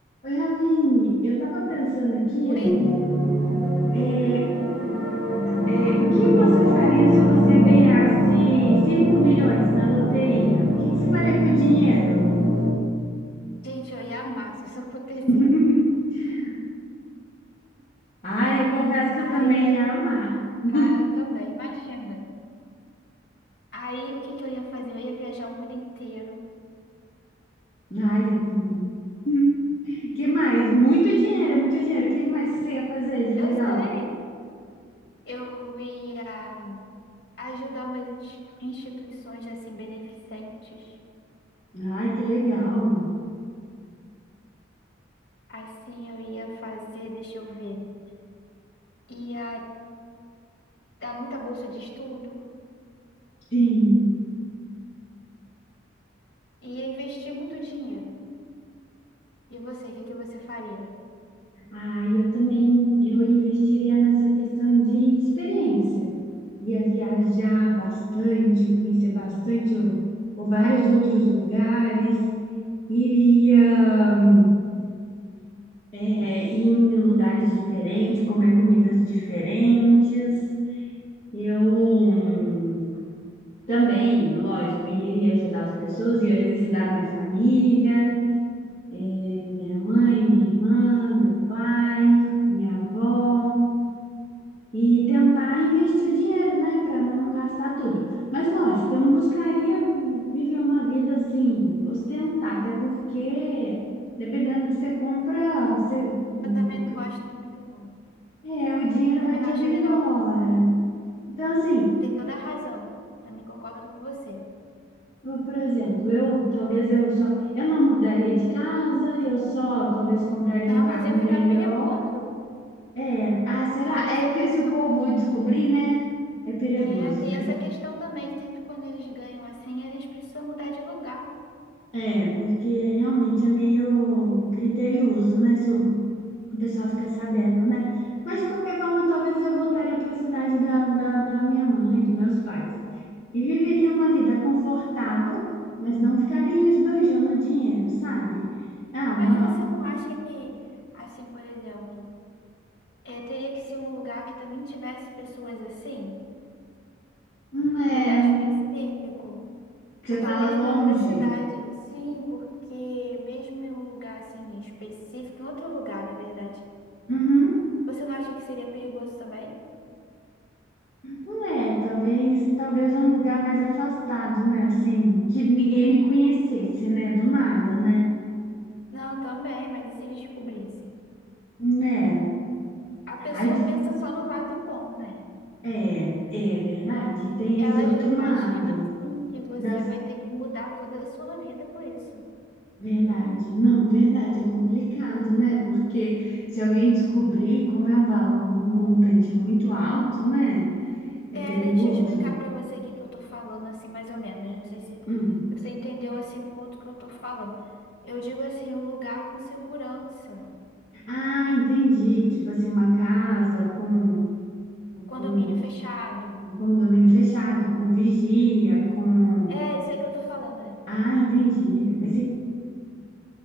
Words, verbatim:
Oi, Ravine, eu estava pensando aqui, Oi? é, é, o que você faria se você ganhasse cinco milhões na loteria? O que que você faria com o dinheiro? Gente, eu ia amar se isso acontecesse. Ah, eu confesso que eu Ai, também ia amar. ah, eu também, imagina. Aí, o que que eu ia fazer? Eu ia viajar o mundo inteiro. Ai, que mais? Muito dinheiro, muito dinheiro. O que mais você ia fazer de Eu legal? sei. Eu ia ajudar umas ins- instituições, assim, beneficentes. Ai, que legal. Assim, eu ia fazer, deixa eu ver. Ia dar muita bolsa de estudo. Sim. Ia investir muito dinheiro. E você, o que que você faria? Ah, eu também, eu investiria nessa questão de experiência. Ia viajar bastante, conhecer bastante o, o vários outros lugares, iria é, ir em lugares diferentes, comer comidas diferentes. Eu hum, também, lógico, iria ajudar as pessoas, ia visitar minha família, eh, minha mãe, minha irmã, meu pai, minha avó. E tentar investir o dinheiro, né, para não gastar tudo. Mas lógico, eu não buscaria viver uma vida assim, ostentar, até porque dependendo do que você compra, você, Eu também não gosto muito, não. é, o dinheiro vai Também não acho toda legal, não. embora. Então, assim, Tem toda a razão. Também concordo com você. por por exemplo, eu talvez eu só, eu não mudaria de casa, eu só talvez compraria um Não, mas eu carro ficaria melhor. pobre. É, ah, será? É porque se o povo descobrir, né, é É, perigoso, tem né? essa questão também. Sempre quando eles ganham assim, eles precisam mudar de lugar. É, porque realmente é meio criterioso, né? Se o, o pessoal fica sabendo, né? Mas de qualquer forma, talvez eu voltaria para a cidade da, da, da minha mãe, dos meus pais. E viveria uma vida confortável, mas não ficaria esbanjando dinheiro, sabe? Ah, Mas você não, não acha que, assim, por exemplo, é, teria que ser um lugar que também tivesse pessoas assim? não Um lugar é. específico? Ou Você fala talvez não na longe. cidade? Sim, porque mesmo em um lugar assim específico, em outro lugar, na verdade, Uhum. você não acha que seria perigoso também? Não é, talvez, talvez um lugar mais afastado, né? Assim, que ninguém me conhecesse, né? Do nada, né? Não, também, mas e se eles descobrissem? Né? A Ai, pessoa pensa só no lado bom, né? é, é verdade. Tem esse Ela já outro imagina lado. assim que você Das... vai ter que mudar toda a sua vida por isso. Verdade. Não, verdade, é complicado, né? Porque se alguém descobrir, como é uma- um montante muito alto, né? É É, deixa eu explicar perigoso. pra você o que que eu tô falando, assim, mais ou menos. Não sei se Hum. você entendeu assim o ponto que eu tô falando. Eu digo assim, um lugar com segurança. Ah, entendi. Tipo assim, uma casa com, Condomínio com fechado. condomínio fechado, com vigia, com. É, isso aí que eu tô falando, né? Ah, entendi. Esse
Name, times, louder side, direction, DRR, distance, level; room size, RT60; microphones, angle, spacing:
voice 1, 0.2-2.7 3.9-4.5 5.7-12.4 15.3-15.8 16.1-16.6 18.2-21.0 27.9-28.9 29.3-29.5 29.8-33.8 41.7-43.1 53.5-54.1 61.7-66.2 66.6-70.1 70.4-72.3 72.9-74.6 75.9-80.4 81.3-82.9 83.7-88.3 88.9-93.7 94.7-103.8 104.2-107.0 108.4-110.8 111.4-112.0 115.2-121.9 123.0-126.0 126.5-127.5 131.9-136.0 136.5-137.9 138.2-142.7 143.3-145.5 145.8-148.5 148.9-149.7 157.5-158.5 160.0-161.2 167.1-167.6 171.0-178.1 181.6-182.4 183.3-183.6 185.6-188.9 189.6-189.9 192.8-200.7 201.3-202.3 205.1-205.4 211.1-214.3 214.9-215.5 216.5-219.5 220.9-222.2, right 1 dB, 35° left, -9 dB, 1.8 m, -22 dB
voice 2, 2.4-2.7 13.6-15.5 19.2-19.9 20.7-22.3 23.7-26.4 33.4-34.1 35.3-36.9 37.4-40.9 45.5-47.8 49.1-49.6 51.0-52.4 56.6-58.2 59.5-60.9 106.5-107.9 109.2-110.1 112.0-113.0 113.2-114.4 120.7-122.3 123.8-124.7 126.7-131.3 149.2-150.5 150.9-152.1 153.0-156.2 157.8-159.4 160.1-162.4 162.7-166.5 167.9-169.6 178.9-180.9 183.1-185.2 187.6-192.2 201.3-205.0 205.6-207.6 208.0-210.4 215.1-216.4 219.5-220.8, equal, 55° left, 0 dB, 2.1 m, -35 dB
sound 1, 2.6-12.7, equal, 5° right, 1.8 m, -20 dB
9.5 x 6.1 x 8.0 m, 2.2 s
head